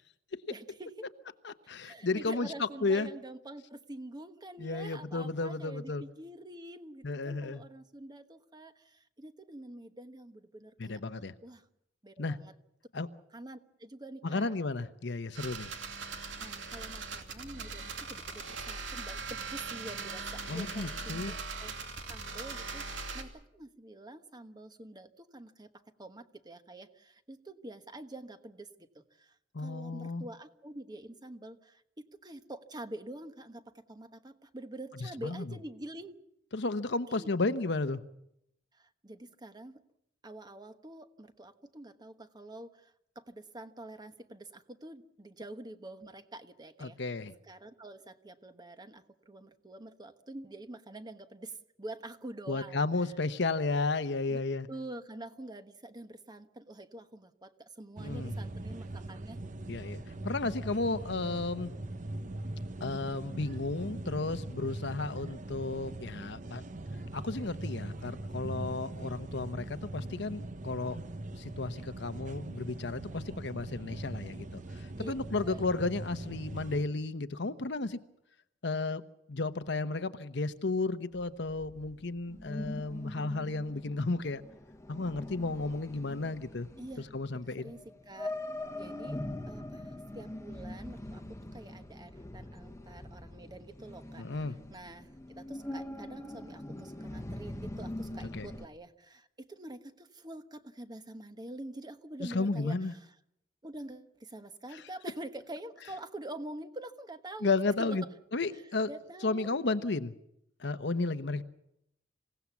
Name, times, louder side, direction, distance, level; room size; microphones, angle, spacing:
voice 1, 0.5-1.1 1.8-11.0 11.4-11.7 12.0-12.5 13.3-14.6 16.4-21.8 22.1-36.2 37.1-37.3 38.7-39.8 40.2-47.2 47.4-53.2 54.3-54.4 54.7-59.4 75.0-75.7 86.8-87.1 87.4-87.8 88.1-88.3 88.7-89.2 89.5-91.2 91.5-103.1 103.6-108.0 108.5-109.5, right 1 dB, 25° right, 1.1 m, -47 dB
voice 2, 1.4-3.1 4.6-6.0 7.0-7.6 10.8-11.3 12.2-12.4 12.9-13.1 14.2-15.7 20.5-21.3 29.5-30.2 35.2-35.5 36.5-38.0 46.8-47.3 52.5-54.7 58.0-58.3 59.7-61.7 62.8-66.6 67.1-71.0 71.3-78.0 78.6-79.0 79.3-84.4 84.9-86.7 87.1-87.7 94.2-94.6 98.3-98.5 102.3-102.9 107.4-108.0 108.3-108.9 109.2-110.1 110.6-111.4, left 3 dB, 70° left, 1.0 m, -33 dB
sound 1, 15.3-23.2, right 4 dB, 90° right, 2.7 m, -40 dB
sound 2, 58.0-76.9, right 2 dB, 45° right, 0.9 m, -41 dB
sound 3, 81.1-98.7, left 1 dB, 15° left, 1.0 m, -43 dB
27.0 x 17.0 x 7.2 m
head